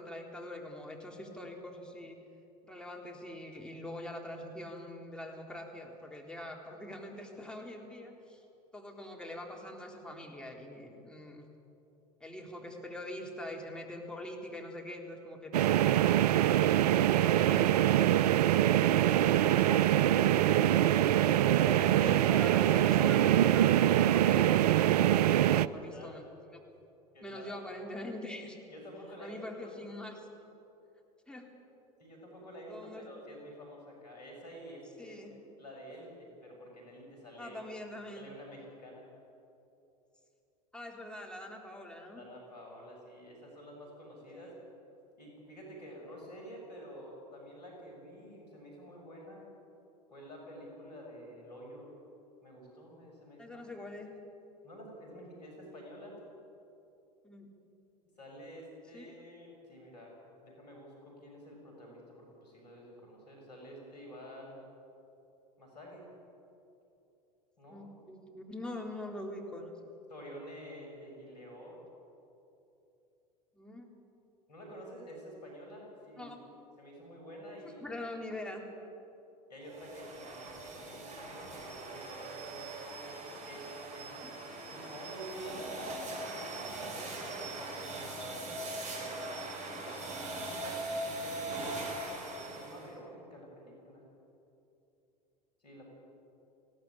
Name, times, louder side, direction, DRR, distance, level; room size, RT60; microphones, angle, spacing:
voice 1, 0.0-2.2 2.6-8.4 8.7-11.4 12.2-15.5 15.8-17.6 20.1-24.5 25.1-26.2 26.5-26.6 27.2-28.6 29.2-30.3 31.3-31.5 32.7-33.0 35.0-35.3 37.4-38.3 40.7-42.2 44.3-44.5 53.4-54.1 57.2-57.5 58.9-59.1 67.7-69.7 73.5-73.9 76.2-76.4 77.8-78.6 84.2-84.3, left 1 dB, 5° left, 0 dB, 3.9 m, -44 dB
sound 1, 15.5-25.7, right 12 dB, 75° right, 0.5 m, -24 dB
voice 2, 24.9-26.1 27.1-27.6 28.7-29.7 32.0-35.2 35.6-37.6 38.1-39.1 42.2-44.6 45.2-49.5 50.1-51.9 52.4-53.6 54.6-56.2 58.2-60.1 60.4-64.6 65.6-66.1 67.6-67.8 70.1-71.8 74.5-76.3 76.8-77.9 79.5-84.2 84.7-90.2 90.9-91.8 92.3-94.0 95.6-95.9, equal, 85° left, 0 dB, 7.1 m, -49 dB
sound 2, 79.7-92.9, right 2 dB, 35° right, 6.2 m, -41 dB
20.0 x 17.0 x 8.9 m, 2.9 s
hypercardioid pair, 85°, 21 cm